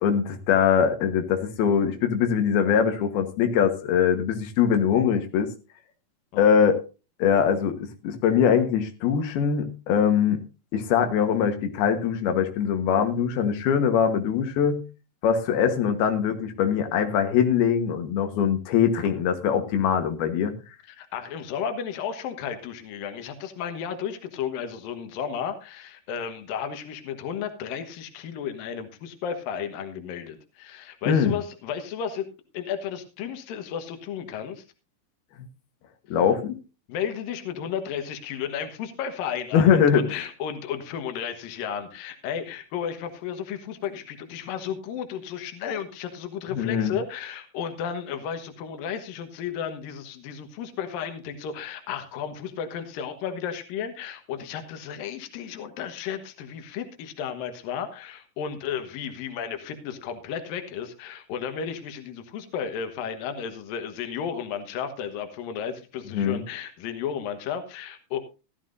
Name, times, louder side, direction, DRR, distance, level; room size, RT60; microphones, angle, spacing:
voice 1, 0.0-5.5 6.4-6.8 7.2-10.4 10.7-14.8 15.2-20.5 31.1-31.4 36.1-36.6 39.5-40.0 46.5-47.0 66.1-66.4, left 7 dB, 85° left, 6 dB, 3.2 m, -22 dB
voice 2, 20.9-32.3 32.5-34.6 36.9-68.2, left 8 dB, 70° left, 7 dB, 3.0 m, -33 dB
15.5 x 13.0 x 2.6 m, 0.30 s
omnidirectional pair, 4.3 m